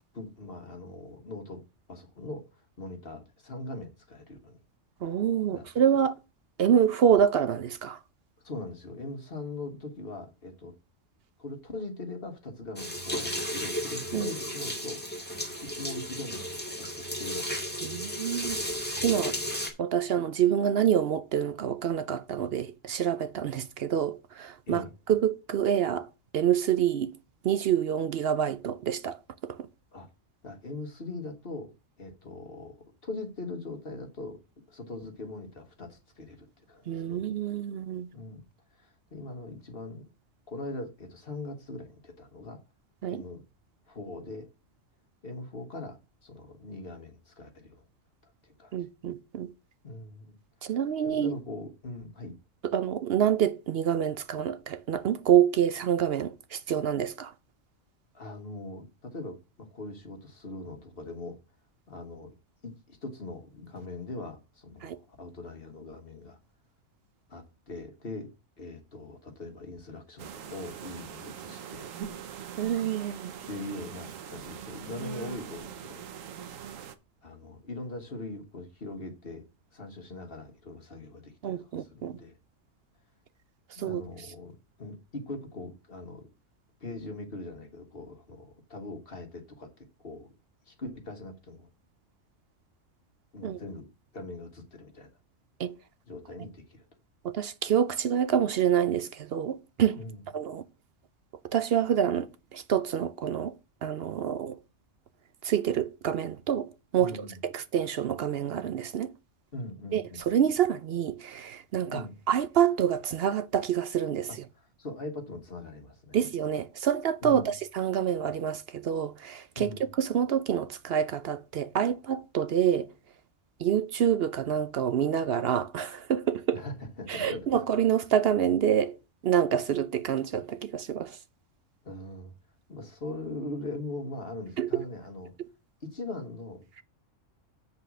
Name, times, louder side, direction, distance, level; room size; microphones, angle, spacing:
voice 1, 0.1-1.6 1.9-4.6 5.5-5.6 8.4-10.7 11.4-15.0 15.6-18.0 24.7-24.9 29.9-30.1 30.4-31.7 32.0-34.4 34.7-37.2 38.1-38.4 38.7-40.1 40.5-42.6 43.1-43.4 43.9-44.5 45.2-47.8 48.2-48.7 49.8-50.8 51.0-52.4 58.1-61.4 61.9-62.4 62.6-66.4 67.3-68.3 68.6-71.9 73.5-76.0 76.3-76.5 77.2-79.4 79.7-82.4 83.8-86.3 86.8-90.3 90.7-91.7 93.3-93.9 94.1-95.1 96.1-96.9 100.0-100.2 106.9-107.4 109.5-110.2 111.9-112.2 114.3-116.2 117.2-117.5 119.6-119.9 126.5-127.5 131.8-132.3 132.7-135.3 135.8-136.8, left 2 dB, 45° left, 1.8 m, -41 dB
voice 2, 5.0-6.1 6.6-8.0 14.1-14.3 17.8-18.6 19.0-19.3 19.8-26.1 26.3-27.1 27.4-29.7 36.9-38.1 43.0-43.2 48.7-49.5 50.6-51.4 52.6-57.3 64.8-65.0 72.6-73.3 81.4-82.2 83.8-84.0 93.4-93.6 95.6-95.7 97.2-100.0 100.3-100.6 101.4-103.6 103.8-104.6 105.4-109.1 109.9-114.3 116.1-122.9 123.6-126.6 127.1-129.0 129.2-131.2 134.6-134.8, right 9 dB, 60° right, 0.7 m, -27 dB
sound 1, 12.8-19.7, equal, 10° left, 1.5 m, -34 dB
sound 2, 70.2-76.9, right 8 dB, 80° right, 1.2 m, -42 dB
7.9 x 4.1 x 6.1 m
omnidirectional pair, 1.3 m